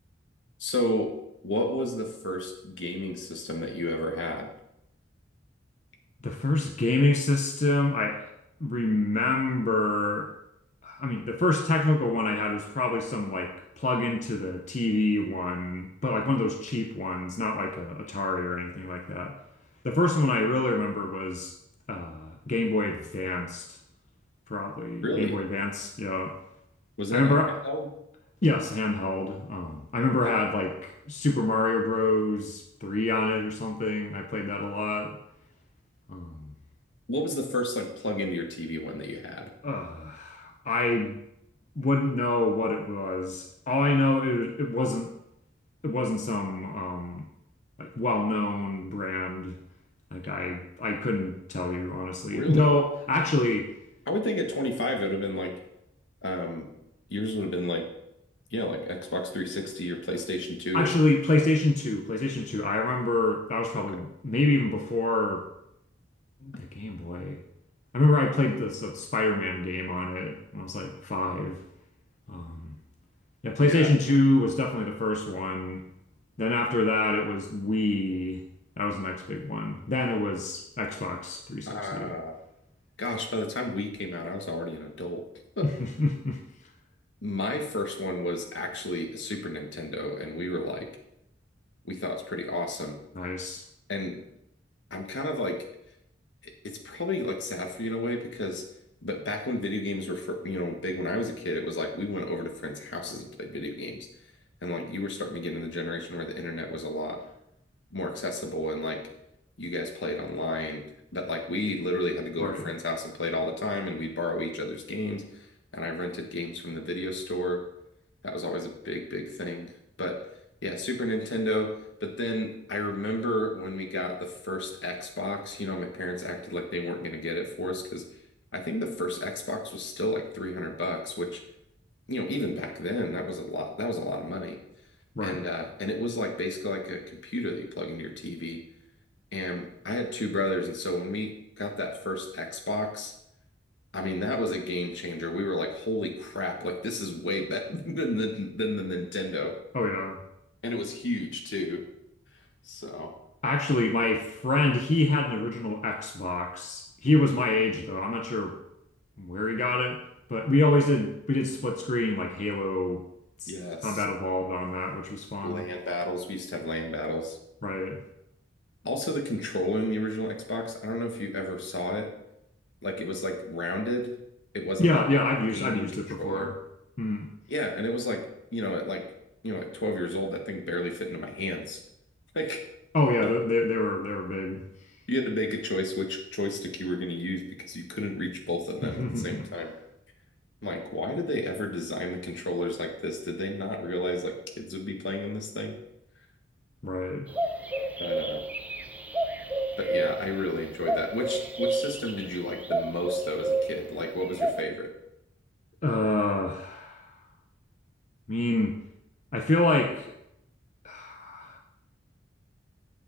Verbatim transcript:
So, what was the first gaming system that you ever had? The first gaming system I remember, I mean, the first technical one I had was probably some like plug into the T V one, but like one of those cheap ones, not like a Atari or anything like that. The first one I really remember was uh, Game Boy Advanced, probably Game Boy Really? Advance. You know, Was I it a remember, handheld? yes, handheld. Um, I remember I had like Super Mario Bros. three on it or something. I played that a lot. Um, What was the first like plug into your T V one that you had? Uh, I wouldn't know what it was. All I know it, it wasn't it wasn't some um, like well-known brand. Like I I couldn't tell you honestly. Really? No, actually, I would think at twenty-five it would have been like um yours would have been like yeah, like Xbox three sixty or PlayStation two. actually PlayStation two, PlayStation two. I remember that was probably maybe even before the Game Boy. I remember I played this uh, Spider-Man game on it when I was like five. Um, Yeah, Yeah. PlayStation two was definitely the first one. Then after that, it was Wii. That was the next big one. Then it was Xbox three sixty. Uh Gosh, by the time we came out, I was already an adult. My first one was actually a Super Nintendo, and we were like, we thought it was pretty awesome. Nice. And I'm kind of like, it's probably like sad for you in a way because, but back when video games were for, you know, big when I was a kid, it was like we went over to friends' houses and played video games. And like you were starting to get in the generation where the internet was a lot more accessible and like you guys played online. But like we literally had to go over to Right. friends' house and played all the time and we'd borrow each other's games. And I rented games from the video store. That was always a big, big thing. But yeah, Super Nintendo. But then I remember when we got the first Xbox, you know, my parents acted like they weren't going to get it for us because I think the first Xbox was still like three hundred bucks, which, you know, even back then, that was a lot. That was a lot of money. Right. And uh, and it was like basically like a computer that you plug into your T V. And I had two brothers, and so when we got that first Xbox, I mean, that was a game changer. We were like, holy crap, like this is way better than the, than the Nintendo. Oh yeah. And it was huge too. So, Actually, my friend, he had an original Xbox. He was my age though. I'm not sure where he got it, but we always did we did split screen like Halo yes. Combat Evolved on that, which was fun. Land battles, we used to have land battles. Right. Also, the controller in the original Xbox, I don't know if you ever saw it. Like it was like rounded. It wasn't like Yeah, yeah, I've a used I've gaming used it controller. before. Hmm. Yeah, and it was like, you know, at like, you know, like twelve years old, that thing barely fit into my hands. Like, Oh yeah, they, they were they were big. you had to make a choice which joystick you were going to use because you couldn't reach both of them at the same time. Like, why did they ever design the controllers like this? Did they not realize like kids would be playing in this thing? Right. Uh, but yeah, I really enjoyed that. Which which system did you like the most though as a kid? Like, what was your favorite? Uh, I mean, I feel like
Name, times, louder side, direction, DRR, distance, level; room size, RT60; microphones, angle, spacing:
voice 1, 0.6-1.1 1.4-4.5 25.0-25.4 27.0-27.9 30.2-30.4 37.1-39.5 52.3-52.6 54.1-55.5 56.2-56.7 57.1-57.9 58.5-60.9 61.3-61.4 73.6-73.9 81.7-82.3 83.0-85.2 85.6-85.7 87.2-90.9 91.8-93.0 93.9-94.2 94.9-95.6 96.6-98.6 99.0-104.1 104.6-107.2 107.9-109.0 109.6-110.9 111.1-115.5 115.7-117.6 118.2-119.7 120.0-120.2 120.6-121.7 122.0-128.0 128.5-131.4 132.1-134.6 135.2-138.6 139.3-143.1 143.9-149.5 150.6-151.8 152.6-153.1 163.5-164.0 165.4-167.4 168.8-172.1 172.8-174.1 174.5-175.0 175.5-176.5 177.5-178.2 178.5-179.0 179.4-181.8 182.3-182.6 183.2-183.3 185.1-189.7 190.6-195.8 198.0-198.4 199.8-204.9, left 1 dB, 80° left, 3 dB, 1.5 m, -31 dB
voice 2, 6.2-8.3 8.6-10.3 10.8-19.4 19.8-21.5 21.9-23.8 24.5-26.3 27.1-27.6 28.4-35.2 36.1-36.5 39.6-41.2 41.8-45.1 45.8-47.2 47.8-49.6 50.1-53.7 60.7-65.5 66.4-67.4 67.9-71.6 72.3-72.8 73.4-75.8 76.4-78.4 78.8-82.1 85.6-86.4 93.2-93.6 112.4-112.6 135.2-135.4 149.7-150.2 153.4-158.5 159.2-160.0 160.3-163.0 163.4-163.5 163.8-165.6 167.6-168.0 174.8-176.5 177.0-177.3 182.9-184.6 188.8-189.4 196.8-197.3 205.8-207.1 208.3-208.7 209.3-210.1 210.8-211.6, left 2 dB, 40° left, 3 dB, 0.7 m, -27 dB
sound 1, 197.3-204.6, right 2 dB, 10° right, 0.4 m, -30 dB
8.2 x 8.1 x 4.1 m, 0.79 s
head